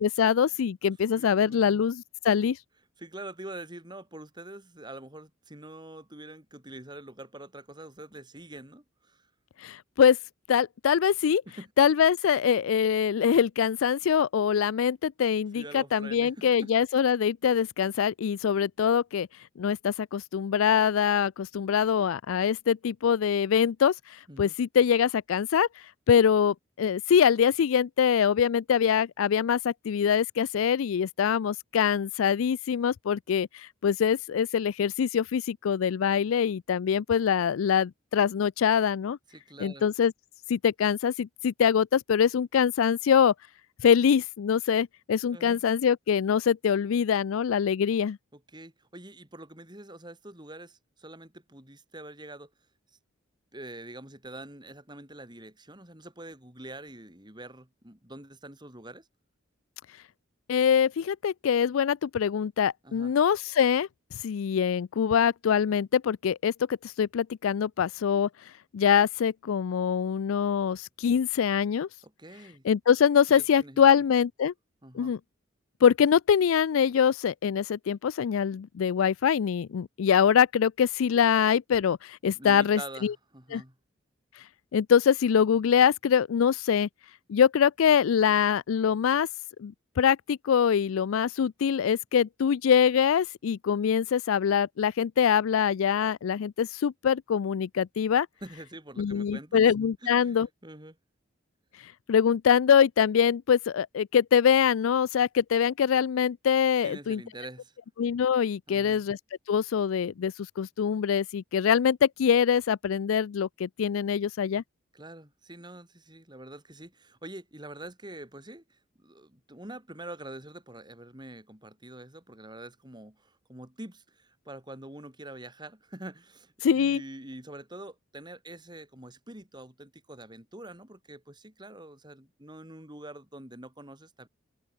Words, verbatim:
pesados y que empiezas a ver la luz salir. Sí, claro, te iba a decir, no, por ustedes, a lo mejor, si no tuvieran que utilizar el lugar para otra cosa, ustedes le siguen, ¿no? Pues, tal tal vez sí, tal vez, eh eh, el el cansancio o la mente te Sí, indica algo frene. también que ya es hora de irte a descansar y sobre todo que no estás acostumbrada, acostumbrado a a este tipo de eventos, pues Ujú. sí te llegas a cansar, pero, eh, sí, al día siguiente obviamente había había más actividades que hacer y estábamos cansadísimos porque, pues, es es el ejercicio físico del baile y también, pues, la la trasnochada, ¿no? Sí, claro. Entonces, sí te cansas, sí sí te agotas, pero es un cansancio feliz, no sé, es un Ajá. cansancio que no se te olvida, ¿no? La alegría. Okey. Oye, y por lo que me dices, o sea, estos lugares solamente pudiste haber llegado, s eh, digamos, si te dan exactamente la dirección, o sea, ¿no se puede googlear y y ver dónde están esos lugares? Eh, fíjate que es buena tu pregunta. Ajá. No sé si en Cuba actualmente, porque esto que te estoy platicando pasó ya hace como unos quince años. Okey. Entonces, no Sí, sé ya si tiene ya. actualmente Ajá. ujú, porque no tenían ellos en ese tiempo señal de Wi-Fi ni y ahora creo que sí la hay, pero está Limitada. restricta. Ajá. Entonces, si lo googleas, creo no sé. Yo creo que la lo más práctico y lo más útil es que tú llegues y comiences a hablar. La gente habla allá, la gente es supercomunicativa Sí, por lo que me y cuentas. preguntando. Ajá. Preguntando y también, pues, eh, que te vean, ¿no? O sea, que te vean que realmente Tienes tu el interés es interés. genuino y que Ajá. eres respetuoso de de sus costumbres y que realmente quieres aprender lo que tienen ellos allá. Claro, sí, no, sí, sí, la verdad es que sí. Oye, y la verdad es que, pues sí, una, primero agradecerte por haberme compartido eso, porque la verdad es como como tips para cuando uno quiera viajar. Sí. Y y sobre todo, tener ese como espíritu auténtico de aventura, ¿no? Porque, pues sí, claro, o sea, no en un lugar donde no conoces ta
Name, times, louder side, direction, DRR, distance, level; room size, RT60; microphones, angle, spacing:
voice 1, 0.0-2.6 9.6-10.2 10.5-11.4 11.8-19.3 19.6-23.9 24.4-25.7 26.1-39.2 39.6-40.1 40.5-43.3 43.8-48.2 60.5-63.9 64.2-68.3 68.7-71.9 72.6-74.5 74.9-75.2 75.8-83.1 83.5-83.6 84.7-86.9 87.3-89.3 89.6-98.3 99.0-100.5 102.1-107.2 108.0-109.2 109.5-114.6 126.6-127.0, left 7 dB, 85° left, 0.4 m, -24 dB
voice 2, 1.2-1.8 3.0-9.3 11.5-11.7 15.5-16.7 24.3-24.5 39.3-39.9 45.3-45.6 48.3-52.5 53.5-59.1 62.8-63.1 72.0-72.6 73.3-74.0 74.8-75.1 82.3-83.8 98.4-99.6 100.0-101.0 106.8-107.8 108.7-109.0 114.9-134.3, right 1 dB, 20° right, 5.4 m, -45 dB
open air
head